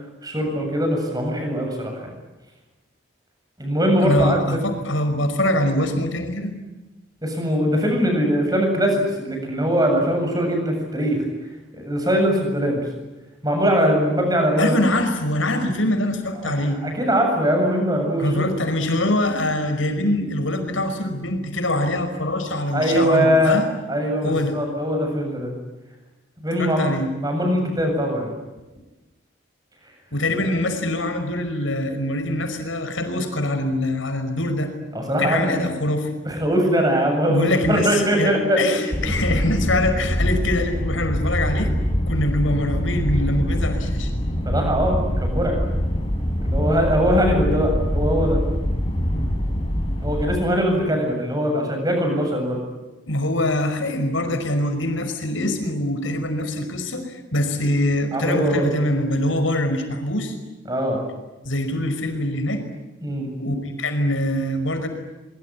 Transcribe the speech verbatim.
شوربه وكده، بس معمول حلو قوي بصراحه يعني. المهم برضه انا عندك. هفكر بتفرج عليه، هو اسمه إيه تاني كده؟ اسمه ده فيلم من الافلام الكلاسيكس، لكن اللي هو الافلام المشهوره جدا في التاريخ، ذا سايلنس اوف ذا لامبس. معمول على مبني على ايوه انا روايه. عارفه، انا عارف الفيلم ده، انا اتفرجت عليه. اكيد عارفه يا ابو، مين ما انا يعرفوش. اتفرجت عليه، مش اللي هو آه جايبين الغلاف بتاعه صورة بنت كده وعليها فراشه على وشها ايوه، وعلى بقها؟ ايوه هو ده. بالظبط، هو ده الفيلم ده. فيلم اتفرجت معمول عليه. معمول من كتاب طبعا. وتقريبا الممثل اللي هو عامل دور ال- المريض النفسي ده خد اوسكار على ال- على الدور ده. او صراحه وكان عامل يعني اداء خرافي. خوف ده انا يا عم. بقول لك الناس الناس فعلا قالت كده، قالت واحنا بنتفرج عليه كنا بنبقى مرعوبين من لما بيظهر على الشاشه. صراحه اه كان مرعب. هو هو هانيبال ده بقى، هو هو ده. هو كان اسمه هانيبال كاليبر، اللي هو عشان بياكل البشر برضه. ما هو برضك يعني واخدين نفس الاسم وتقريبا نفس القصه، بس بطريقه عملوها مختلفه برضه. تماما، بل هو بره مش محبوس اه. زي طول الفيلم اللي هناك. مم. وكان برضك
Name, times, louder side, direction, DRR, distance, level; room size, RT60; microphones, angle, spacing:
voice 1, 0.2-2.0 3.6-4.6 7.2-11.3 11.7-12.9 13.4-14.8 16.4-18.5 22.7-23.6 23.9-25.5 26.4-26.8 27.2-28.3 34.9-35.6 36.3-38.6 44.4-45.6 46.4-48.4 50.0-52.6 58.1-58.9 60.7-61.0 63.0-63.3, equal, 20° right, 3 dB, 7.6 m, -21 dB
voice 2, 4.0-6.5 14.6-16.8 18.2-23.7 24.2-24.6 26.6-27.1 30.1-34.7 35.2-36.1 37.3-41.7 42.1-44.1 53.1-60.4 61.4-62.6 63.4-64.9, left 1 dB, 85° left, 7 dB, 5.4 m, -23 dB
sound 1, 38.9-50.4, equal, 30° left, 5.0 m, -24 dB
24.0 x 23.5 x 9.9 m, 1.1 s
head